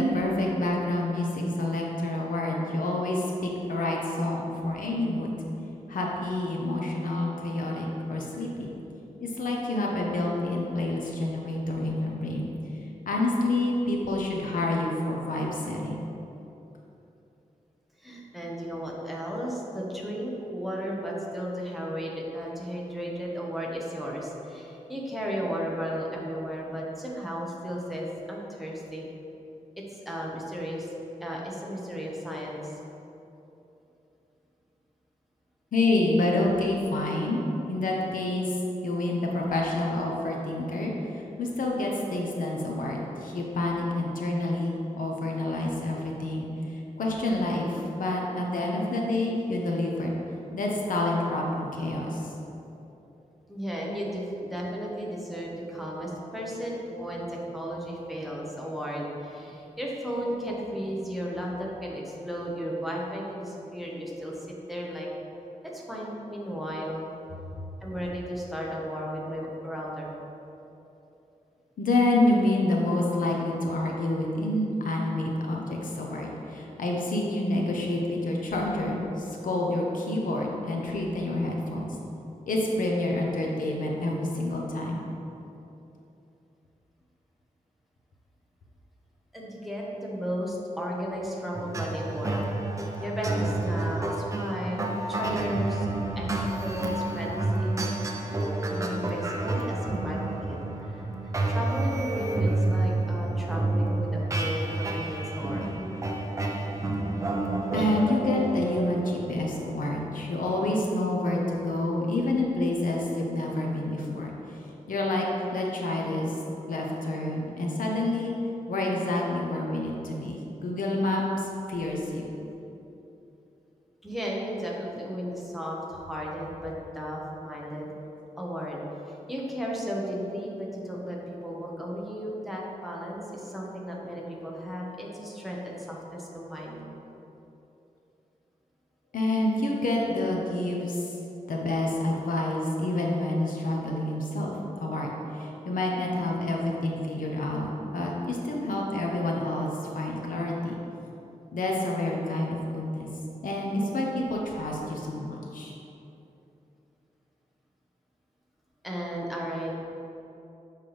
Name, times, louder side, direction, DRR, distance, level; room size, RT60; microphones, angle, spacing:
voice 1, 0.0-5.3 5.9-8.7 9.2-12.5 13.0-16.0 35.7-38.6 38.8-40.9 41.4-50.2 50.5-52.2 71.8-81.9 82.5-85.0 107.7-114.3 114.9-116.3 116.7-118.3 118.7-122.3 139.1-141.1 141.5-150.8 151.5-153.1 153.4-155.7, left 2 dB, 90° left, -1 dB, 1.0 m, -28 dB
voice 2, 18.0-29.0 29.8-30.9 31.2-32.8 53.5-65.1 65.6-67.0 67.8-70.1 89.3-92.4 93.0-94.8 95.1-95.9 96.2-97.9 98.7-101.0 101.5-105.7 107.8-108.0 124.0-127.9 128.4-128.8 129.1-136.8 158.8-159.7, equal, ahead, -4 dB, 1.1 m, -34 dB
sound 1, 91.5-110.3, right 2 dB, 25° right, 0.6 m, -29 dB
7.4 x 5.6 x 3.4 m, 2.9 s
wide cardioid pair, 130°, 14 cm